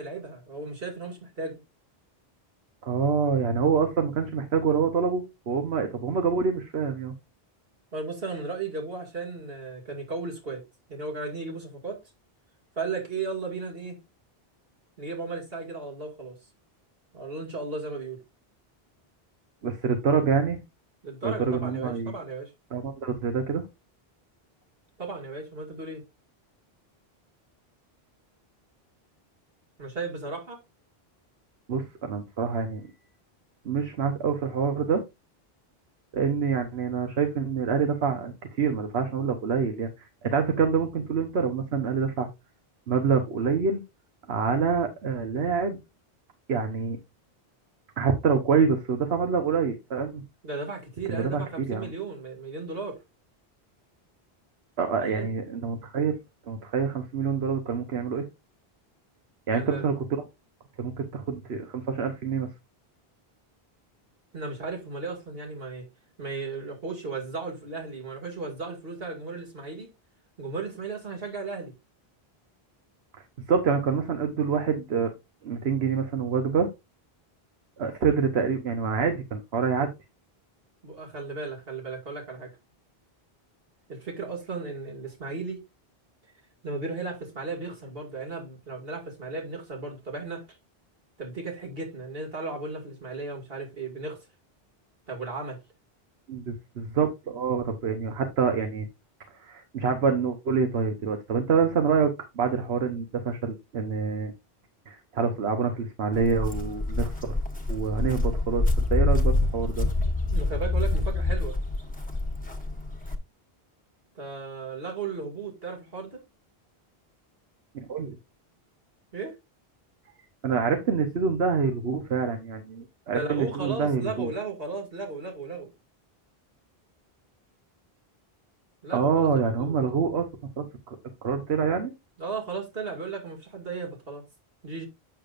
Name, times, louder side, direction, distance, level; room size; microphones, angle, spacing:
voice 1, 0.0-1.6 7.9-10.6 10.9-12.0 12.8-14.0 15.0-16.3 17.1-18.2 21.0-22.5 25.0-26.0 29.8-30.6 50.4-53.0 55.0-55.3 55.7-55.8 59.5-59.9 64.3-65.9 66.2-69.9 70.4-71.7 80.8-82.5 83.9-85.6 86.6-90.4 91.2-94.3 95.1-95.6 110.3-111.5 114.2-116.2 119.1-119.4 123.1-125.7 128.8-129.8 132.2-134.2 134.6-134.9, right 4 dB, 65° right, 2.5 m, -35 dB
voice 2, 2.8-7.1 19.6-20.6 21.2-22.1 22.7-23.6 31.7-32.9 33.6-35.0 36.1-42.3 42.9-43.8 44.3-45.8 46.5-47.0 48.0-50.2 51.1-51.9 54.8-56.2 56.5-58.3 59.5-60.2 60.8-62.5 73.5-75.1 75.4-76.7 77.8-79.9 96.3-98.9 99.4-104.3 104.9-107.4 107.7-109.9 117.7-118.2 120.4-124.3 128.9-130.3 130.6-131.0 131.2-131.9, right 6 dB, 85° right, 1.2 m, -26 dB
Walk footsteps, 106.1-113.2, left 2 dB, 10° left, 1.1 m, -26 dB
8.2 x 6.7 x 2.5 m
omnidirectional pair, 1.0 m